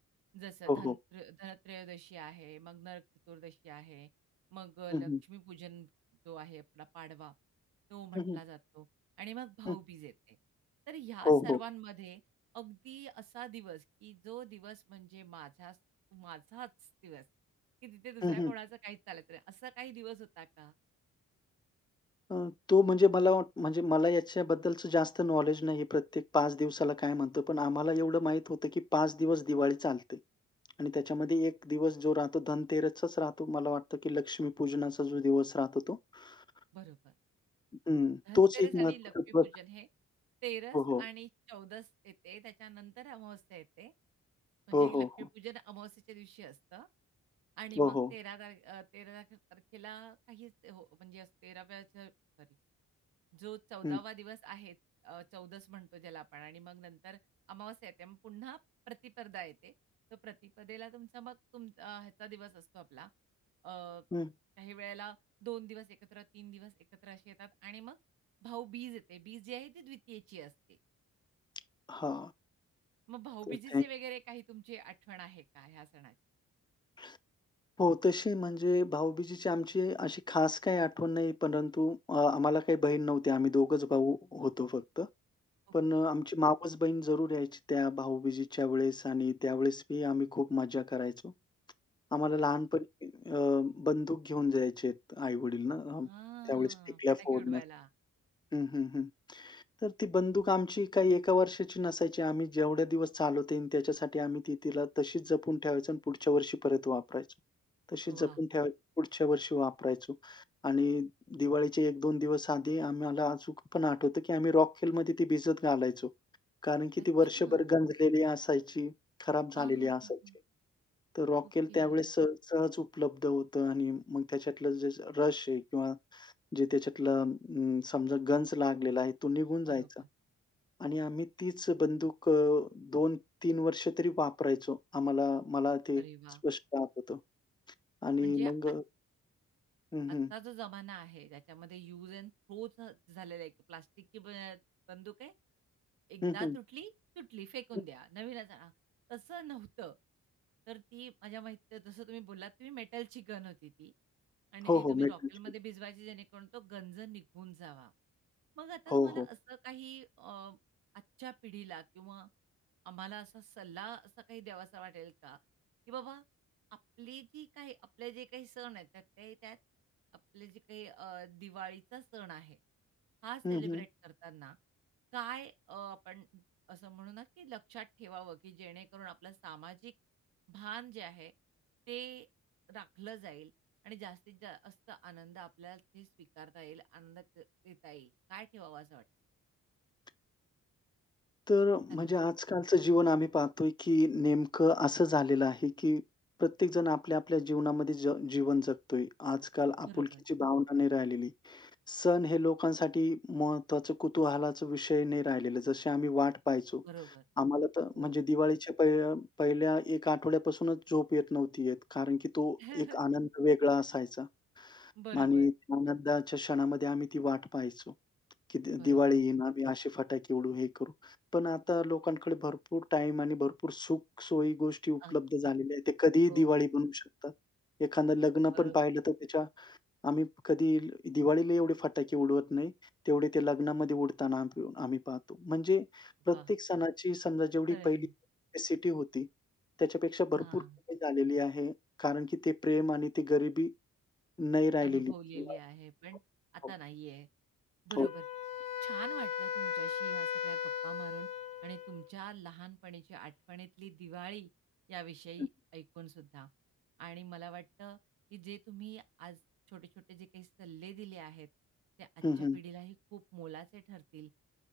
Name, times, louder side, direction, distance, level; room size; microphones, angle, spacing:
voice 1, 0.3-4.1 4.5-5.9 6.2-7.3 7.9-8.9 9.2-10.4 10.9-12.2 12.5-15.8 16.1-16.7 17.0-17.2 17.8-20.7 36.7-37.1 38.3-39.9 40.4-43.9 44.7-46.9 47.6-52.1 52.4-52.5 53.3-54.8 55.0-57.2 57.5-58.6 58.9-59.7 60.1-63.1 63.6-64.0 64.6-66.7 67.0-68.0 68.4-70.8 73.1-76.1 85.7-86.0 92.2-92.5 96.0-97.9 108.1-108.4 117.4-117.8 119.5-120.4 121.4-122.1 129.7-129.9 136.0-136.4 138.2-138.7 140.1-144.6 144.9-145.3 146.1-148.7 149.1-150.0 150.7-153.9 154.5-157.9 158.6-160.6 161.2-162.3 162.8-165.4 165.9-166.2 167.0-169.6 170.3-172.6 173.2-174.6 175.1-176.4 176.7-179.9 180.5-181.3 181.9-182.3 182.7-183.5 183.8-189.0 191.9-192.2 199.8-200.2 206.8-207.2 207.9-208.2 212.6-213.0 215.0-215.5 218.8-219.2 225.0-225.2 226.3-226.6 228.5-228.8 236.3-236.5 237.7-238.1 240.3-240.8 244.8-246.2 246.5-247.3 247.9-248.2 248.8-251.3 251.6-254.5 254.9-256.5 257.0-258.0 258.3-259.4 259.7-261.5 262.0-262.1 262.4-264.3, right 12 dB, 80° right, 0.5 m, -47 dB
voice 2, 11.2-11.6 18.2-18.5 22.3-30.2 30.8-36.4 37.9-39.4 40.7-41.0 44.7-45.1 47.8-48.1 53.8-54.0 64.1-64.3 71.9-72.3 73.5-73.8 77.0-77.2 77.8-85.1 85.7-91.3 92.1-96.1 96.5-97.6 98.5-107.3 107.9-116.1 116.6-118.9 119.2-120.2 121.1-129.8 130.8-136.1 136.4-137.2 138.0-138.8 139.9-140.3 146.2-146.6 154.7-155.1 158.9-159.3 173.4-173.8 191.5-196.0 196.4-206.8 207.4-214.3 214.6-217.8 218.5-227.3 227.8-229.8 230.0-232.7 233.1-238.1 238.5-239.3 239.8-240.6 240.9-241.7 242.0-243.7 244.4-245.6 246.6-246.7 248.0-248.1 262.2-262.6, left 3 dB, 15° left, 0.4 m, -30 dB
Wind instrument woodwind instrument, 248.0-252.1, left 9 dB, 80° left, 0.5 m, -37 dB
5.0 x 2.9 x 3.6 m
supercardioid pair, 50°, 35 cm